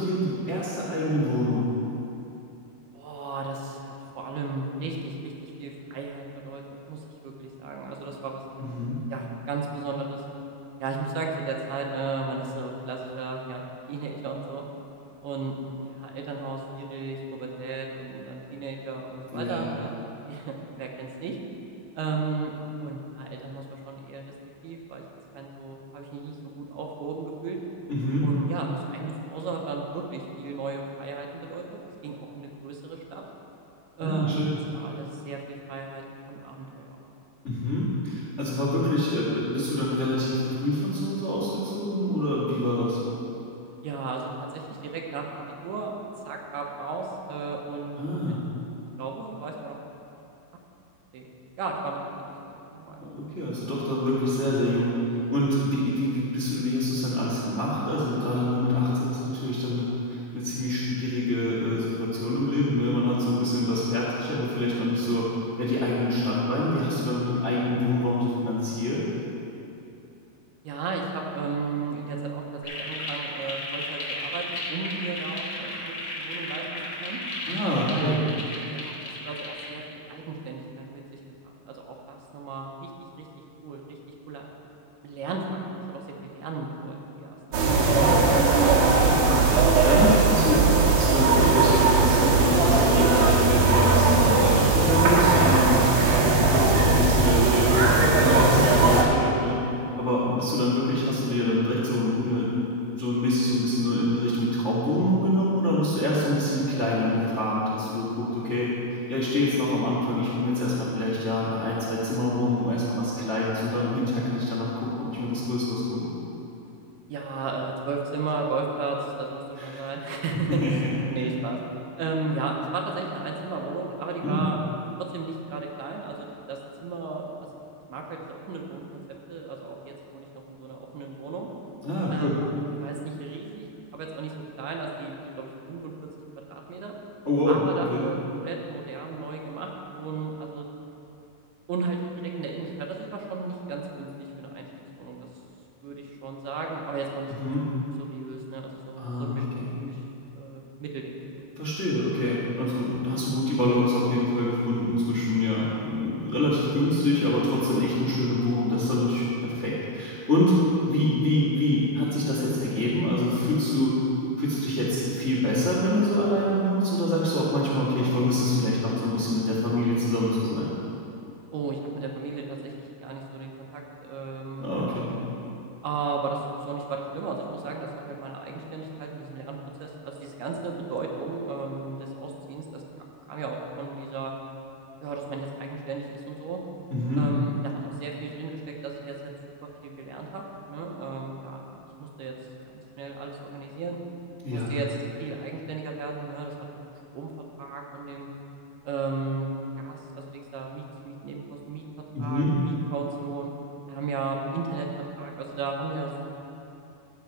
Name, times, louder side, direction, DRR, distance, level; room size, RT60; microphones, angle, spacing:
voice 1, 0.0-1.7 8.6-9.0 19.3-19.6 27.9-28.3 34.0-34.5 37.4-43.0 48.0-48.4 53.1-54.9 55.3-65.3 65.6-69.0 77.5-78.2 87.6-88.1 88.5-90.6 90.9-97.7 98.1-99.6 100.0-102.5 102.9-108.7 109.1-116.1 119.6-119.8 120.6-121.0 124.2-124.4 131.8-132.3 137.2-138.0 147.4-147.6 149.0-149.7 151.6-160.5 160.8-164.0 164.4-170.7 174.6-175.1 186.9-187.2 194.4-194.7 202.1-202.5, left 1 dB, 85° left, -7 dB, 0.6 m, -26 dB
voice 2, 2.9-6.6 6.9-8.4 9.1-10.2 10.8-14.6 15.2-19.9 20.2-21.4 22.0-24.2 24.6-25.0 25.3-27.6 28.2-33.2 34.0-34.4 34.7-36.9 43.8-45.9 46.3-48.3 49.0-49.8 51.1-51.3 51.6-52.0 52.5-53.1 70.6-77.2 77.9-78.4 78.7-82.9 83.2-83.3 83.6-84.0 84.3-84.5 85.0-85.6 85.9-87.8 110.7-110.9 117.1-120.8 121.1-121.6 122.0-124.6 125.1-127.6 127.9-129.0 129.3-131.5 132.1-132.5 132.8-133.7 133.9-135.9 136.5-136.9 137.4-140.7 141.7-144.7 145.0-145.2 145.8-147.3 148.0-149.5 149.8-150.0 150.3-151.2 171.5-175.2 175.8-182.8 183.3-184.3 185.0-186.6 187.1-189.3 189.6-191.6 192.0-192.3 192.7-194.0 194.5-194.9 195.2-196.5 197.1-197.3 197.6-198.3 198.8-199.5 199.8-201.8 202.2-203.5 203.9-206.2, right 4 dB, 80° right, 1 dB, 2.9 m, -34 dB
sound 1, 72.6-79.7, left 1 dB, 60° left, 1.0 m, -34 dB
sound 2, 87.5-99.0, right 3 dB, 65° right, 1.9 m, -19 dB
14.0 x 7.6 x 4.8 m, 2.9 s
omnidirectional pair, 4.6 m